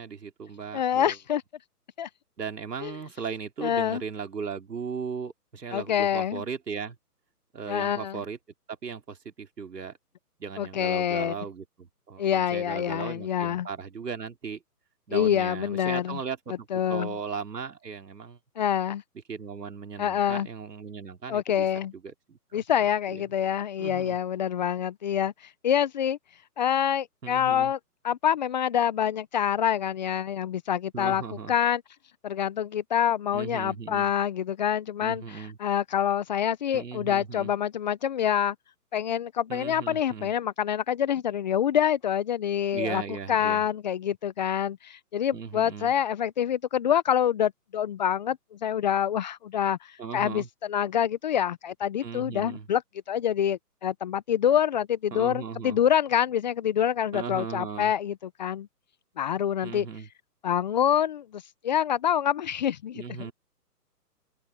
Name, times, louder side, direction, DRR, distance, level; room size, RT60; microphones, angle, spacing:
voice 1, 0.0-1.2 2.4-7.0 7.5-8.4 8.7-10.0 10.4-14.6 15.1-18.4 19.3-23.2 23.8-24.2 27.2-27.7 30.9-31.5 33.3-34.1 35.0-35.6 36.7-37.5 39.5-40.3 42.7-43.6 45.3-45.9 50.0-50.5 52.0-52.7 55.1-55.8 57.1-57.9 59.6-60.1 62.9-63.3, right 6 dB, 80° right, 3.3 m, -37 dB
voice 2, 0.7-1.4 2.0-2.1 2.8-2.9 3.6-4.0 5.7-6.4 7.7-8.2 10.6-11.3 12.2-13.7 15.1-16.2 16.7-17.1 18.6-19.0 20.0-20.5 21.3-21.9 22.5-25.3 25.6-26.2 26.6-27.8 28.0-31.2 31.5-31.8 32.2-38.6 38.9-43.0 43.3-49.8 50.1-52.8 53.1-58.7 59.2-59.9 60.4-63.3, left 9 dB, 30° left, 0.9 m, -26 dB
open air
hypercardioid pair, 150°, 48 cm